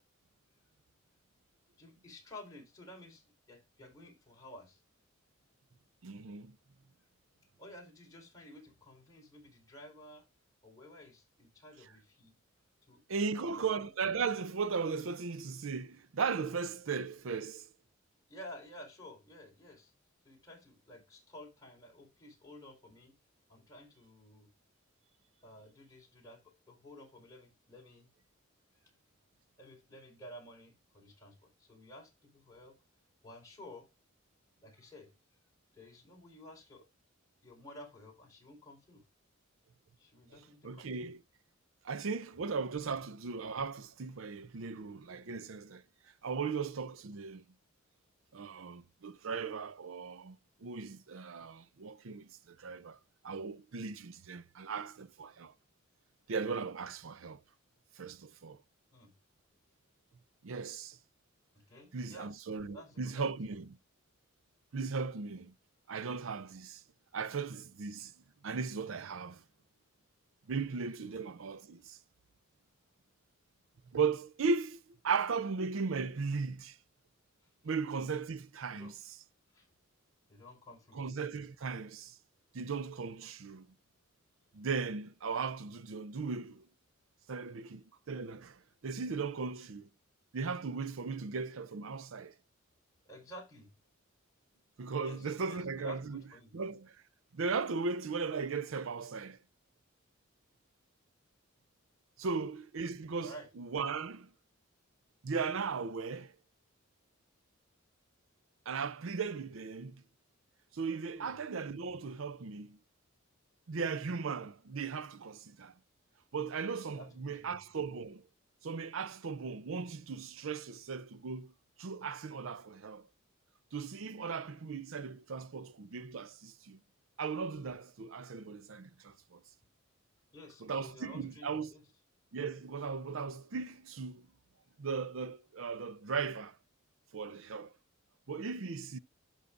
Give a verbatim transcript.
So it's traveling. So that means that you are going for hours. Mm-hmm. All you have to do is just find a way to convince maybe the driver or whoever is in charge of the fee to In to Kokon, like that's the what I was expecting you to say. That's the first step first. yeah, yeah, sure, yeah, yes. So you try to like stall time, like, oh, please hold on for me. I'm trying to uh do this, do that, but but hold on for me. Let me let me let me let me gather money for this transport. So you ask people for help. But I'm sure, like you said, there is no way you ask your your mother for help and she won't come through. She will definitely come through. Okay. I think what I will just have to do, I'll have to stick by a play rule, like in a sense like I will just talk to the um the driver or who is um working with the driver. I will plead with them and ask them for help. They are the one I will ask for help, first of all. Hmm. Yes. Okay. Please, I'm Yeah, sorry. that's a Please good help idea. me. Please help me. I don't have this. I felt it's this, and this is what I have. Being plain to them about it. But if after making my plead, maybe consecutive They don't times, they don't come through. consecutive times, they don't come true, then I'll have to do the undoable. Started making telling that they see they don't come true, they have to wait for me to get help from outside Exactly. because there's Yes, nothing yes. I They can have to wait do. for you. Not, they have to wait till whenever I get help outside. So it's All because right. one, they are now aware and I've pleaded with them. So if they Hmm. acted that they don't want to help me, they are human. They have to consider. But I know They have some to may consider. act stubborn. Some may act stubborn, want you to stress yourself to go through asking other for help. To see if other people inside the transport could be able to assist you. I will not do that to ask anybody inside the transport. Yes, But I will because they are stick not with I will strangers. Yes. yes, because I will, but I will stick to the the uh, the driver for the help. But if he is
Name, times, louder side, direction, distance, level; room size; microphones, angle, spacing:
voice 1, 1.8-4.8 7.6-10.3 10.6-12.3 12.9-13.0 13.3-13.9 18.3-19.9 20.2-23.1 23.5-24.5 25.4-28.1 28.8-28.9 29.6-32.8 33.2-33.9 34.6-35.1 35.7-36.9 37.4-39.0 40.0-41.1 58.9-59.1 61.5-62.4 62.7-63.4 71.0-71.2 78.7-79.0 79.5-79.7 80.3-81.0 93.0-93.7 95.0-96.5 102.2-102.4 103.2-103.5 111.1-111.4 116.9-117.6 129.1-129.2 130.3-131.8, left 1 dB, 20° left, 4.2 m, -53 dB
voice 2, 6.0-6.6 13.1-17.7 40.6-41.2 41.8-45.8 46.2-47.4 48.3-53.0 53.2-55.5 56.3-57.4 58.0-58.6 60.4-61.0 61.9-63.8 64.7-65.5 65.9-66.8 67.1-68.1 68.4-69.4 70.5-72.0 73.9-74.8 75.0-76.8 77.6-78.9 80.9-82.2 82.5-83.7 84.5-86.7 87.3-89.9 90.3-92.3 94.8-96.2 96.5-97.0 97.3-99.4 102.2-104.3 105.2-106.3 108.7-110.0 110.7-112.8 113.7-115.7 116.3-118.2 118.6-121.5 121.8-123.0 123.7-126.8 127.2-129.4 130.6-131.7 132.3-134.3 134.8-136.6 137.1-137.7 138.3-139.0, right 5 dB, 70° right, 0.6 m, -37 dB
12.0 x 5.5 x 2.5 m
head